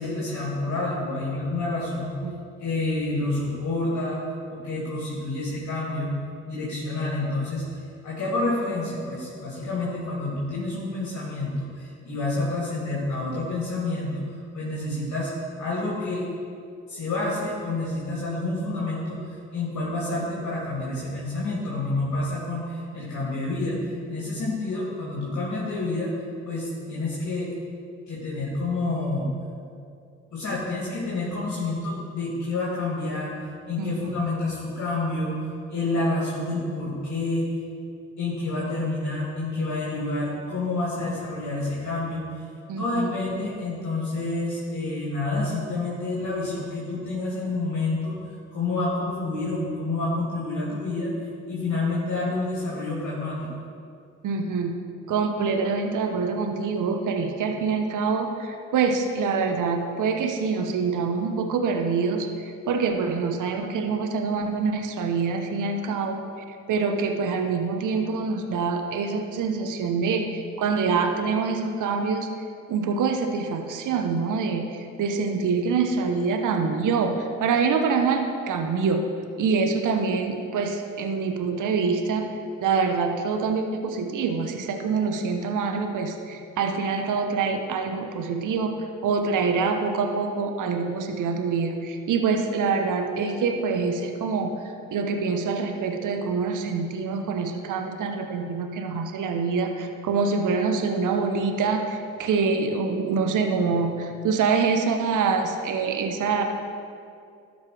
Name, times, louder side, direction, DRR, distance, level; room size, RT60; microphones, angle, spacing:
voice 1, 0.0-2.1 2.6-4.2 4.5-6.1 6.5-7.7 8.0-15.3 15.6-16.2 16.9-23.8 24.1-26.1 26.5-27.5 28.1-29.3 30.3-33.3 33.7-37.5 38.2-42.4 42.8-48.2 48.5-51.1 51.5-53.6, left 2 dB, 55° left, -6 dB, 2.4 m, -28 dB
voice 2, 33.8-34.1 42.7-43.1 54.2-54.8 55.1-66.2 66.7-72.3 72.7-79.1 79.4-82.2 82.6-106.4, right 5 dB, 60° right, 5 dB, 1.0 m, -25 dB
13.0 x 5.3 x 5.0 m, 2.4 s
hypercardioid pair, 50°, 35 cm